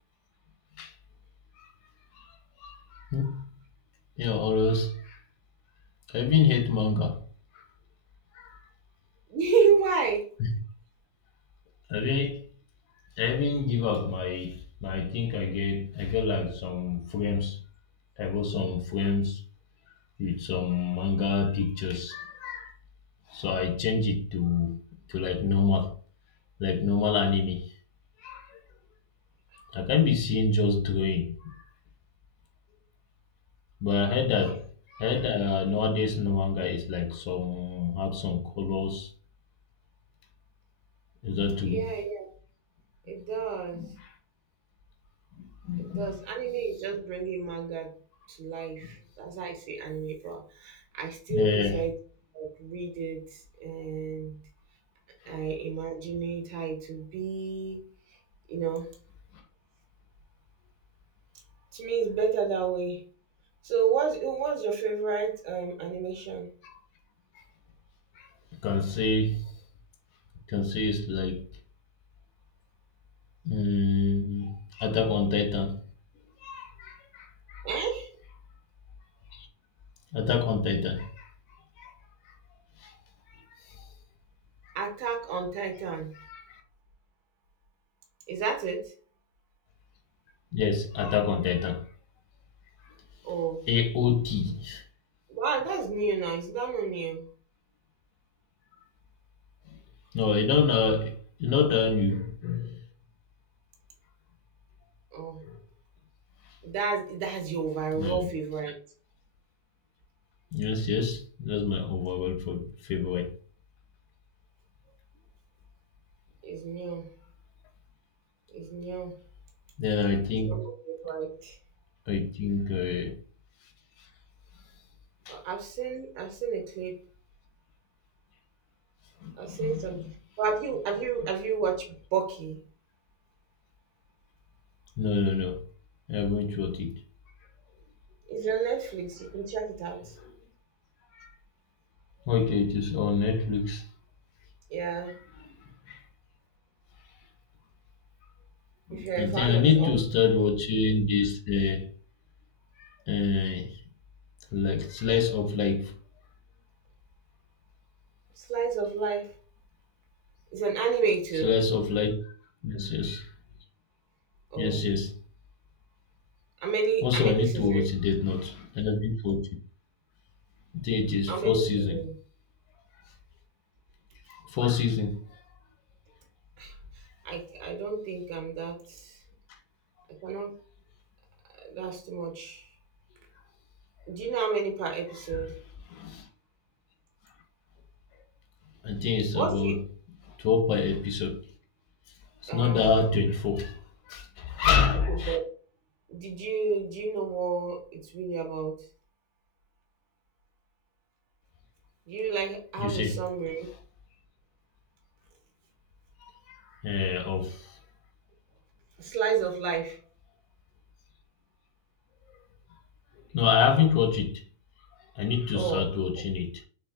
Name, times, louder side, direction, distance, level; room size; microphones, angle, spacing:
voice 1, 2.6-3.4 4.2-5.2 6.1-7.2 7.6-7.7 8.3-8.7 10.4-10.5 11.9-12.4 13.2-17.6 18.2-19.4 20.2-22.7 23.3-25.9 26.6-27.7 28.2-28.6 29.6-31.6 33.8-39.1 41.2-41.9 43.2-43.3 43.7-44.1 45.3-46.2 51.3-51.8 55.2-55.4 66.6-66.7 68.2-69.4 70.5-71.5 73.5-75.8 76.4-77.6 79.3-79.5 80.1-81.3 81.8-81.9 82.8-82.9 83.3-83.4 83.8-83.9 86.2-86.6 90.5-91.8 92.8-92.9 93.7-94.8 99.7-99.8 100.1-102.8 105.4-105.6 107.9-108.3 110.5-113.4 119.8-120.6 122.1-123.2 125.3-125.4 129.2-130.1 135.0-135.6 136.1-137.0 140.2-140.3 141.1-141.3 142.3-143.9 145.9-146.0 148.9-152.0 152.8-153.8 154.5-156.0 161.4-162.3 162.6-163.3 164.6-165.2 167.0-169.5 170.7-172.0 174.3-175.4 185.3-185.4 185.9-186.3 188.8-189.8 190.3-191.5 192.4-193.8 194.1-195.4 202.8-203.2 206.2-207.8 213.3-214.4 215.2-216.6, left 6 dB, 80° left, 2.9 m, -27 dB
voice 2, 9.3-10.3 34.3-34.6 41.6-42.3 43.1-43.9 45.8-47.9 48.3-51.9 52.3-54.4 55.3-57.8 58.5-58.9 61.7-63.0 63.6-66.5 77.6-78.1 84.8-86.1 88.3-88.9 93.2-93.7 95.3-97.3 105.1-105.4 106.6-108.8 116.4-117.1 118.5-119.1 120.4-121.6 125.3-127.0 129.4-130.0 130.4-131.9 132.1-132.6 138.3-140.2 144.7-145.2 148.9-150.0 158.4-159.3 160.5-161.5 164.5-164.8 166.6-167.9 171.3-172.1 176.6-176.8 177.3-179.2 180.2-180.5 181.6-182.7 184.1-185.5 189.3-189.8 192.5-193.0 195.1-195.4 196.1-198.7 202.1-203.7 209.0-210.0 215.5-215.8, right 6 dB, 80° right, 3.4 m, -31 dB
7.0 x 3.1 x 2.3 m
omnidirectional pair, 5.3 m